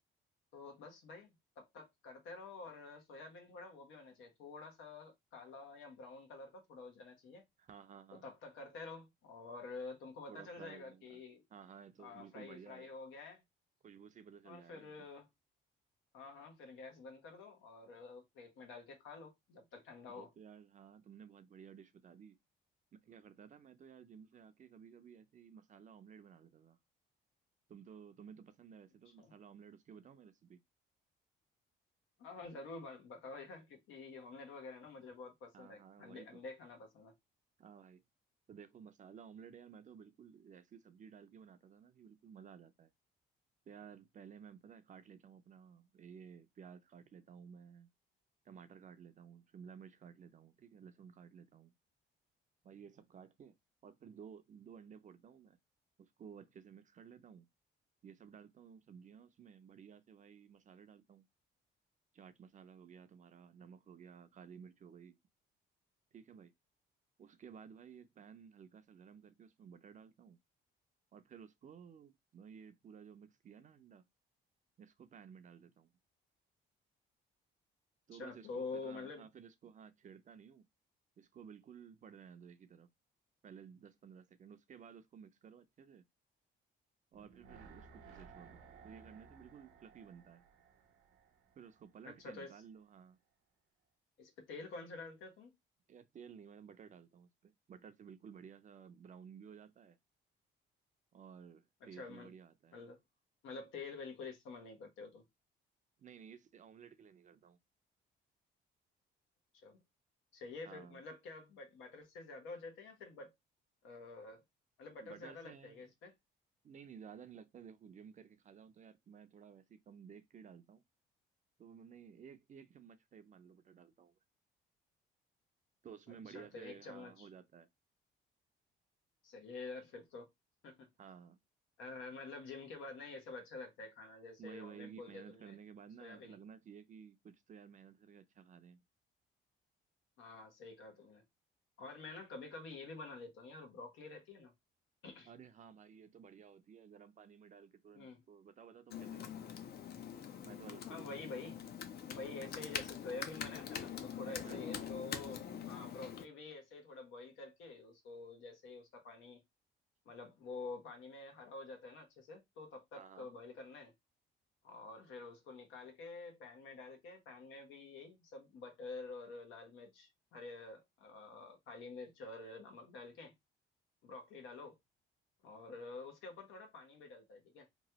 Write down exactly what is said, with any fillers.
तो बस भाई तब तक करते रहो। और सोयाबीन थोड़ा वो भी होना चाहिए, थोड़ा सा काला या ब्राउन कलर का थोड़ा हो जाना चाहिए। हाँ हाँ तो हाँ। तब तक करते रहो और तुमको पता थोड़ा चल फ्राई हो जाएगा जाएगा। कि हाँ हाँ, ये तो हाँ बिल्कुल फ्राई बढ़िया है। फ्राई हो गया है। खुशबू से ही पता चल और जाएगा फिर मेरे को। हाँ हाँ फिर गैस बंद कर दो और प्लेट में डाल के खा लो जब तक ठंडा हो। ये तो यार, हाँ तुमने बहुत बढ़िया डिश बता दी। मैं क्या करता था, मैं तो यार जिम से आके कभी कभी ऐसे ही मसाला ऑमलेट बना लेता था। तुम तो तुम्हें तो पसंद है वैसे तो अच्छा। मसाला ऑमलेट, उसकी बताऊं मैं रेसिपी? हाँ हाँ जरूर ब- बताओ यार, क्योंकि ये ऑमलेट वगैरह ना मुझे बहुत पसंद हाँ है, हाँ अंडे वही तो। अंडे खाना पसंद है। हाँ भाई, तो देखो मसाला ऑमलेट यार मैं तो बिल्कुल ऐसी सब्जी डाल के बनाता था ना कि बिल्कुल मजा आ जाता है। तो यार पहले मैं पता है काट लेता हूँ अपना, ये प्याज काट लेता हूँ मैं, टमाटर काट लेता हूँ, शिमला मिर्च काट लेता हूँ, ठीक है, लहसुन काट लेता हूँ भाई, ये सब काट के और फिर दो दो अंडे फोड़ता हूँ मैं, उसको अच्छे से मिक्स कर लेता हूँ। ये सब डालता हूँ सब्जियाँ उसमें बढ़िया से भाई, मसाले डालता हूँ। चाट मसाला हो गया तुम्हारा, नमक हो गया, काली मिर्च हो गई, ठीक है भाई। उसके बाद भाई एक पैन हल्का सा गर्म करके उसमें बटर डालता हूँ और फिर उसको मैं ये पूरा जो मिक्स किया ना अंडा, इसको पैन में डाल देता हूँ। तो अच्छा बस तो इसको फिर हाँ हाँ, मतलब फिर इसको हाँ छेड़ता नहीं हूँ, इसको बिल्कुल पड़ रहे हैं दो एक ही तरफ, पहले दस पंद्रह सेकंड, उसके बाद उसको मिक्स करो अच्छे से और फिर फिर उसको फिर से छोड़ो। तो ये करने से बिल्कुल फ्लफी बनता है, फिर उसको पलट अच्छा, के तो निकाल इस लो। हाँ। इस पे तेल कौन सा डालते हो तुम? या तेल नहीं, मैं बटर डालता हूँ उस पे, बटर से बिल्कुल बढ़िया सा ब्राउन भी हो जाता है और अच्छा टेस्ट भी मन बढ़िया आता है। मतलब मतलब तेल बिल्कुल इस्तेमाल नहीं करते हो तुम? नहीं नहीं, इस ऑमलेट के लिए नहीं करता हूँ। अच्छा सही है फिर, हाँ, मतलब क्या बट, बटर से ज्यादा हो जाते हैं या फिर बट अ, मतलब बटर बटर ज्यादा से लगता है क्या इसमें? नहीं नहीं, ज्यादा नहीं लगता, देखो जिम करके खाता हूँ तो यार मैं थोड़ा वैसे ही कम देख के डालता हूँ। तो नहीं, एक एक चम्मच टाइप मान लो बटर डालता हूँ मैं, तो उसमें अच्छा बढ़िया तो से एक हाँ चम्मच हो जाता है। सही है यार फिर तो। हाँ, अ, मतलब जिम के बाद ना ये सब अच्छा लगता है खाना, जैसे वही वही ऑमलेट की बोल दिया मेहनत तुमने, करने के बाद ना सोयाबीन। लगना चाहिए कि कुछ तो यार मेहनत करके अच्छा खा रहे हैं। हाँ सही कहा तुमने। और मैं ना कभी कभी ये भी बना लेता हूँ यार, ब्रोकली रहती है ना। अरे हाँ भाई, ये तो बढ़िया होती है, गर्म पानी में डाल के तुरंत हम्म। उसको, बताओ बताओ तुम कैसे करते हो, मैं तो अलग हाँ तरीके से वही भाई, करता हूँ। वही ऐसे ही जैसे सोयाबीन बनाया था ना, तो थोड़ा ऐसे ही है तो। हाँ ब्रोकली भी ऐसे ही थोड़ा बॉईल करके उसको, जैसे ही उसका पानी, मतलब वो पानी में हरा हो जाता है ना अच्छे से, तो तब हाँ तक हाँ बॉईल करना है। और फिर उसको निकाल के पैन में डाल के, पैन में भी यही सब बटर और लाल मिर्च, हरे अ, काली मिर्च और नमक डाल के ब्रोकली डालो। और उसके ऊपर थोड़ा पानी भी डलता है, ठीक है।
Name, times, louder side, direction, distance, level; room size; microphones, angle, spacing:
voice 1, 0.5-7.4 8.1-11.4 12.0-13.4 14.4-15.3 16.1-20.3 29.2-29.3 32.2-37.1 78.1-79.2 92.0-92.5 94.2-95.5 101.8-102.3 102.7-103.0 103.4-105.2 109.5-109.8 110.3-113.3 113.8-114.4 114.8-116.1 126.1-127.3 129.2-130.3 130.6-130.9 131.8-135.5 136.0-136.4 140.2-141.2 141.8-144.5 145.0-145.3 147.9-148.2 150.8-151.6 152.0-159.4 160.0-163.9 164.6-173.3 174.0-174.8 175.4-177.7, left 3 dB, 90° left, 1.0 m, -49 dB
voice 2, 7.6-8.2 10.3-11.2 11.5-12.9 13.8-14.9 20.1-22.4 22.9-26.8 27.7-30.6 35.5-36.4 37.6-38.0 38.5-42.9 43.7-47.9 48.5-51.7 52.6-53.5 53.8-55.6 56.0-57.5 58.0-61.3 62.1-65.2 66.1-66.5 67.2-70.4 71.1-74.1 74.8-75.9 78.1-80.6 81.2-82.9 83.4-86.0 87.1-90.4 91.5-93.2 95.9-100.0 101.1-102.8 106.0-107.6 110.6-111.0 115.0-115.9 116.6-120.8 121.6-124.1 125.8-127.7 131.0-131.4 134.4-138.8 145.2-149.5 150.4-151.5 154.2-154.8 162.9-163.3, right 7 dB, 40° right, 0.5 m, -55 dB
sound 1, 87.1-92.3 92.6-92.7, right 5 dB, 85° right, 0.7 m, -59 dB
Computer keyboard, 148.9-156.3, left 8 dB, 55° left, 0.5 m, -44 dB
3.0 x 2.3 x 2.8 m
cardioid pair, 100°, 20 cm